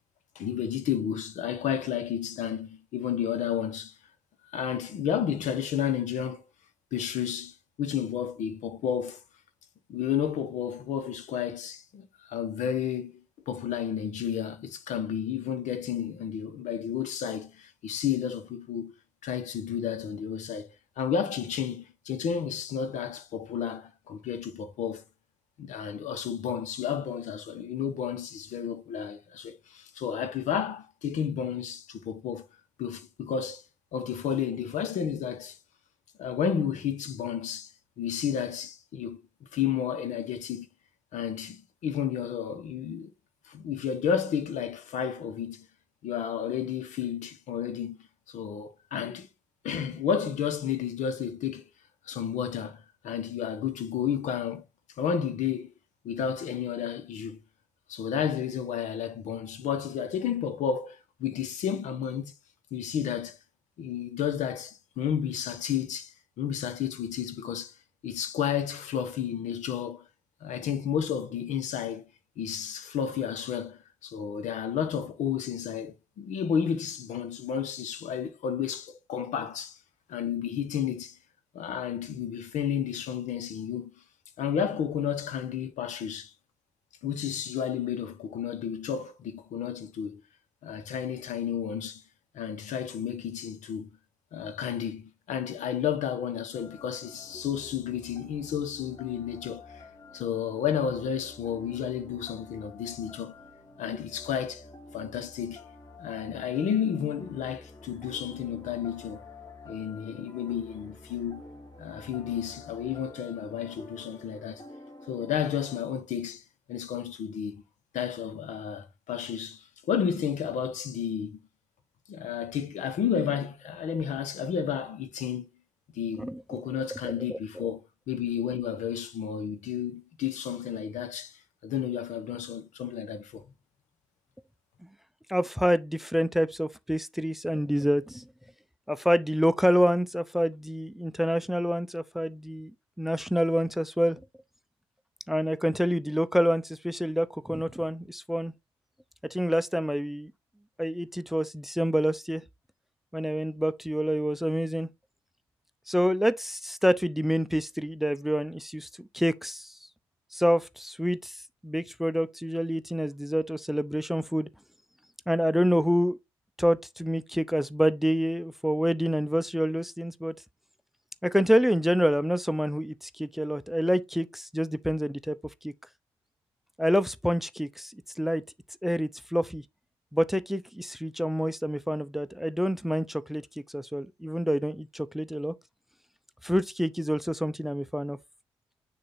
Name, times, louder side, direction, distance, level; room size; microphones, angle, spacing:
voice 1, 0.3-3.9 4.5-6.4 6.9-9.2 9.9-18.9 19.2-25.0 25.6-32.4 32.8-33.6 33.9-35.6 36.2-39.2 39.5-40.7 41.1-43.1 43.5-45.7 46.0-48.0 48.3-49.3 49.6-51.7 52.1-54.6 55.0-55.7 56.0-57.4 57.9-62.3 62.7-63.4 63.8-67.7 68.0-70.1 70.4-72.1 72.4-79.8 80.1-81.2 81.5-83.9 84.4-86.3 87.0-90.2 90.6-92.0 92.3-93.9 94.3-99.9 100.1-103.3 103.8-104.6 104.9-105.6 106.0-109.2 109.6-111.4 111.8-114.6 115.1-116.4 116.7-117.6 117.9-121.4 122.1-125.5 125.9-127.8 128.1-133.4, left 8 dB, 75° left, 1.0 m, -32 dB
sound 1, 96.5-115.8, left 2 dB, 30° left, 2.0 m, -49 dB
voice 2, 126.2-126.6 126.9-127.7 135.3-138.2 138.9-142.7 143.0-144.2 145.3-148.5 149.3-150.3 150.8-152.4 153.1-154.9 155.9-159.7 160.3-161.3 161.6-164.5 165.3-166.2 166.6-170.3 171.2-175.4 175.6-175.7 176.8-177.9 178.2-178.4 178.8-179.6 180.1-183.4 183.7-185.5 186.4-188.2, equal, ahead, 0.6 m, -27 dB
6.6 x 2.7 x 5.6 m
hypercardioid pair, 45°, 13 cm